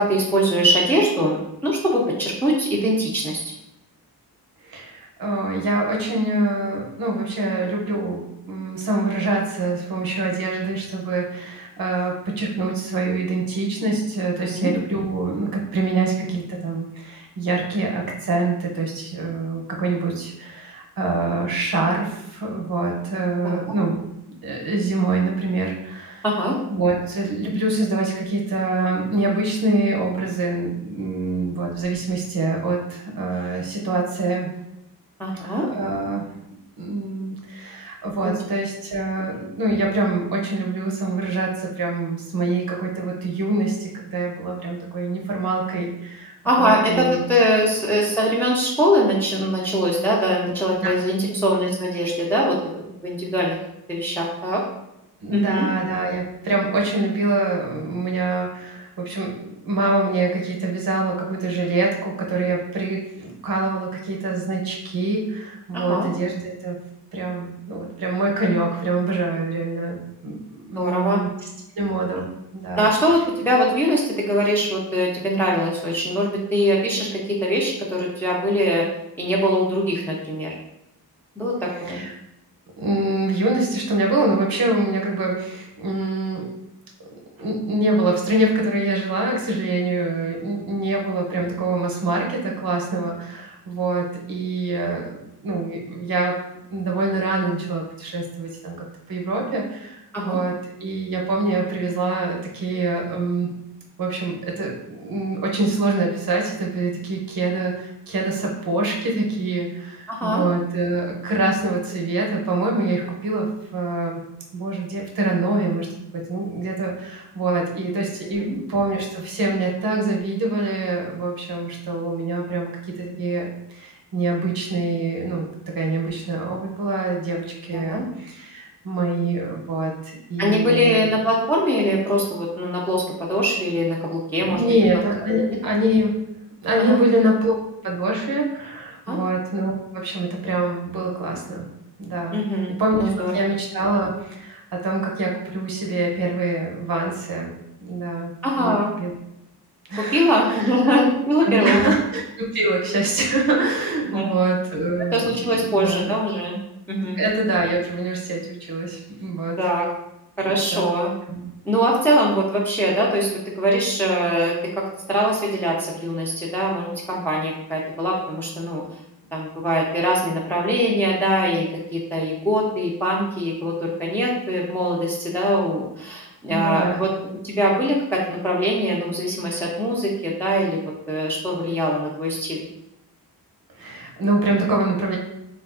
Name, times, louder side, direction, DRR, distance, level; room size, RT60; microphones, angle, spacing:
voice 1, 0.0-1.4 1.6-3.5 14.5-14.7 23.4-23.6 26.2-26.5 35.2-35.7 38.2-38.3 46.4-53.5 53.9-54.6 55.3-55.7 65.7-66.1 70.8-71.2 72.8-78.8 79.2-80.5 81.4-82.0 100.1-100.4 110.1-110.4 118.4-118.6 127.7-128.1 130.4-134.6 135.3-135.6 136.8-137.0 139.1-139.2 142.3-143.3 148.4-148.9 150.0-151.9 154.1-154.3 155.1-156.6 156.9-157.2 159.6-159.9 160.4-161.1 161.7-168.8 169.3-171.7 171.9-177.1 177.4-180.8 181.1-182.7, equal, 5° left, -4 dB, 0.4 m, -22 dB
voice 2, 4.6-24.0 24.4-26.2 26.7-34.5 35.3-36.3 36.8-47.2 50.8-50.9 55.2-66.8 67.1-70.0 70.2-71.3 71.8-72.2 72.5-72.9 81.8-82.1 82.8-86.5 87.4-96.4 96.7-98.8 99.1-100.5 100.8-103.5 104.0-114.2 114.5-115.9 116.1-125.5 125.7-131.1 134.4-136.2 136.6-137.5 137.8-141.7 142.0-142.4 142.8-143.0 143.3-147.5 147.8-149.1 149.9-150.7 151.4-156.1 157.2-159.6 160.5-161.0 161.3-161.5 176.5-177.0 183.7-185.2, right 2 dB, 60° right, 1 dB, 0.7 m, -24 dB
3.4 x 2.4 x 2.3 m, 0.85 s
wide cardioid pair, 165°, 40 cm